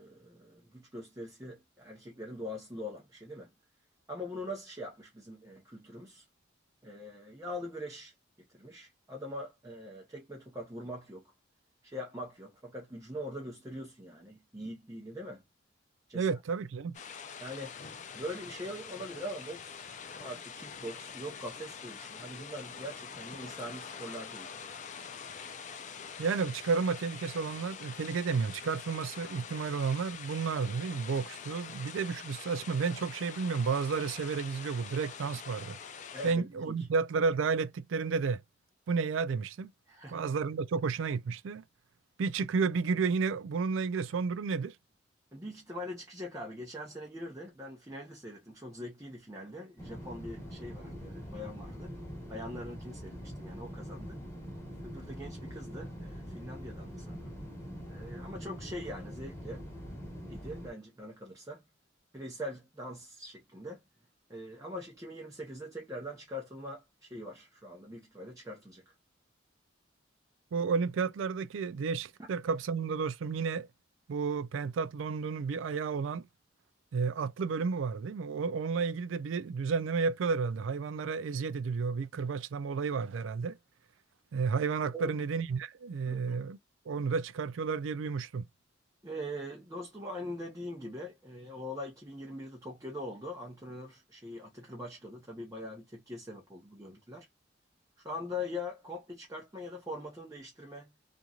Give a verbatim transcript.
güç gösterisi erkeklerin doğasında olan bir şey değil mi? Ama bunu nasıl şey yapmış bizim e, kültürümüz? E, yağlı güreş getirmiş. Adama e, tekme tokat vurmak yok. Şey yapmak yok. Fakat gücünü orada gösteriyorsun yani. Yiğitliğini değil mi? Cesaret. Evet tabii ki. Yani böyle bir şey olabilir ama boks artık kickbox, yok kafes dövüşü. Hani bunlar gerçekten insani sporlar değil. Yani çıkarılma tehlikesi olanlar, tehlike demiyorum, çıkartılması ihtimali olanlar bunlardır değil mi? Boksçu. Bir de şu saçma, ben çok şey bilmiyorum. Bazıları severek izliyor, bu break dans vardı. Evet. Ben olimpiyatlara dahil ettiklerinde de bu ne ya demiştim. Bazılarının da çok hoşuna gitmişti. Bir çıkıyor bir giriyor, yine bununla ilgili son durum nedir? Büyük ihtimalle çıkacak abi. Geçen sene girirdi. Ben finalde seyrettim. Çok zevkliydi finalde. Japon bir şey vardı, bayan vardı. Bayanlarınkini seyretmiştim yani, o kazandı. Öbürü de genç bir kızdı. Finlandiya'dan mı sanırım. Ee, ama çok şey yani zevkli idi bence bana kalırsa. Bireysel dans şeklinde. Ee, ama iki bin yirmi sekizde tekrardan çıkartılma şeyi var şu anda. Büyük ihtimalle çıkartılacak. Bu olimpiyatlardaki değişiklikler kapsamında dostum yine bu pentatlonun bir ayağı olan e, atlı bölümü var değil mi? O, onunla ilgili de bir düzenleme yapıyorlar herhalde. Hayvanlara eziyet ediliyor. Bir kırbaçlama olayı vardı herhalde. E, hayvan hakları nedeniyle e, onu da çıkartıyorlar diye duymuştum. E, dostum aynı dediğin gibi e, o olay iki bin yirmi birde Tokyo'da oldu. Antrenör şeyi atı kırbaçladı. Tabii bayağı bir tepkiye sebep oldu bu görüntüler. Şu anda ya komple çıkartma ya da formatını değiştirme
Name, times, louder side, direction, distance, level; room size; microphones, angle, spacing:
voice 1, 0.0-3.5 4.1-6.2 6.8-8.1 8.5-11.3 11.8-15.4 16.1-16.3 17.4-17.8 18.1-19.8 20.2-24.5 36.1-36.9 39.9-40.2 45.3-51.9 52.3-54.2 54.8-57.4 57.9-59.6 60.3-61.6 62.1-63.8 64.3-68.9 72.2-72.3 84.9-85.1 86.1-86.4 89.0-97.3 98.0-100.9, left 1 dB, 15° right, 0.7 m, -42 dB
voice 2, 16.1-17.0 26.2-35.8 36.2-38.4 38.9-39.7 40.1-41.6 42.2-44.7 70.5-73.7 74.1-76.2 76.9-83.6 84.3-86.6 86.9-88.4, right 5 dB, 85° right, 0.4 m, -32 dB
sound 1, 16.9-36.3, left 6 dB, 40° left, 0.4 m, -45 dB
sound 2, 49.8-60.7, equal, 15° left, 1.1 m, -43 dB
3.0 x 2.5 x 2.3 m
head